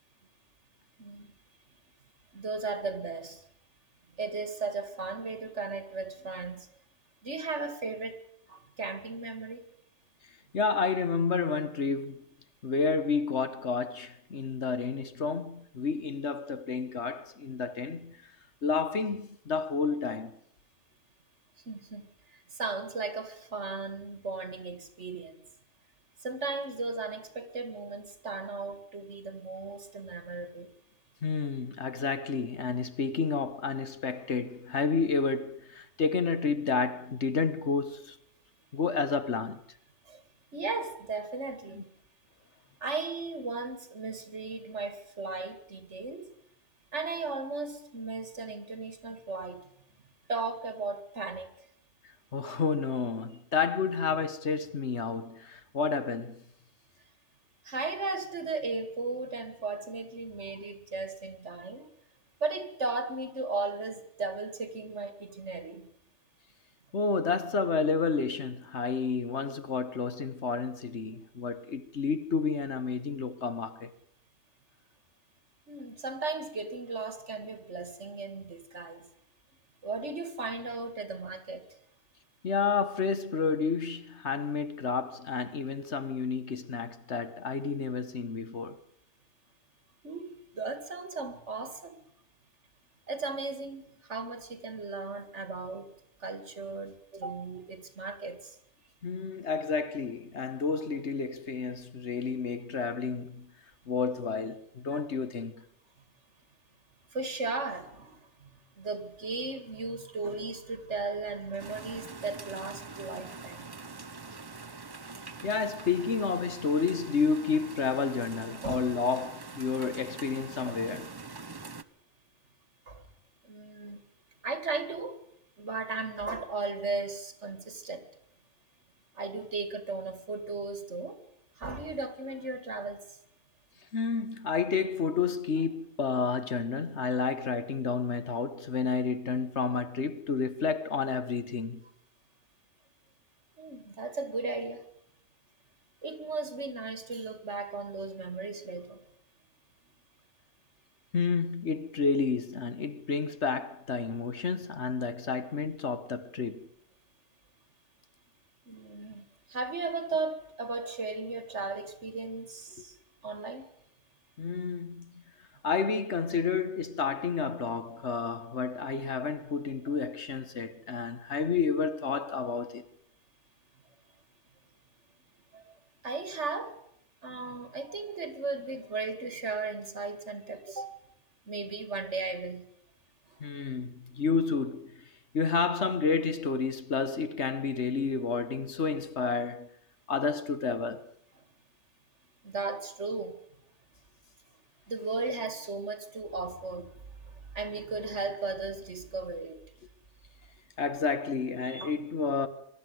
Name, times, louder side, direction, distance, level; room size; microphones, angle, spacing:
voice 1, 1.0-1.3 2.3-3.4 4.2-6.7 7.2-8.2 8.5-9.6 21.7-22.1 22.5-25.4 26.2-30.7 40.1-40.2 40.5-41.9 42.8-46.2 46.9-49.6 50.3-51.5 57.7-61.9 62.4-65.9 75.7-79.1 79.8-81.6 90.0-92.0 93.1-95.9 96.2-98.5 104.9-105.0 107.1-113.6 118.6-118.9 120.7-120.8 122.9-123.0 123.5-124.0 124.4-125.2 125.6-128.0 129.2-131.2 131.6-133.0 143.6-144.8 146.0-149.0 154.1-154.2 158.7-159.2 159.5-162.9 163.2-163.6 175.5-175.6 176.0-176.7 177.2-180.9 181.5-182.6 192.4-193.3 194.9-196.9 197.5-199.6 201.6-201.9, right 3 dB, 85° right, 2.5 m, -36 dB
voice 2, 10.5-12.2 12.6-18.2 18.6-20.4 31.2-38.2 38.7-39.6 41.7-41.8 52.3-56.4 66.9-73.9 82.4-88.8 99.0-103.5 103.9-105.6 115.4-121.1 133.9-141.8 151.1-156.7 164.4-165.2 165.6-172.8 183.4-185.1 185.3-189.7 190.1-191.1 200.8-202.5, left 5 dB, 75° left, 1.6 m, -30 dB
sound 1, 111.6-121.8, right 4 dB, 25° right, 0.7 m, -44 dB
23.0 x 12.5 x 9.5 m
omnidirectional pair, 1.2 m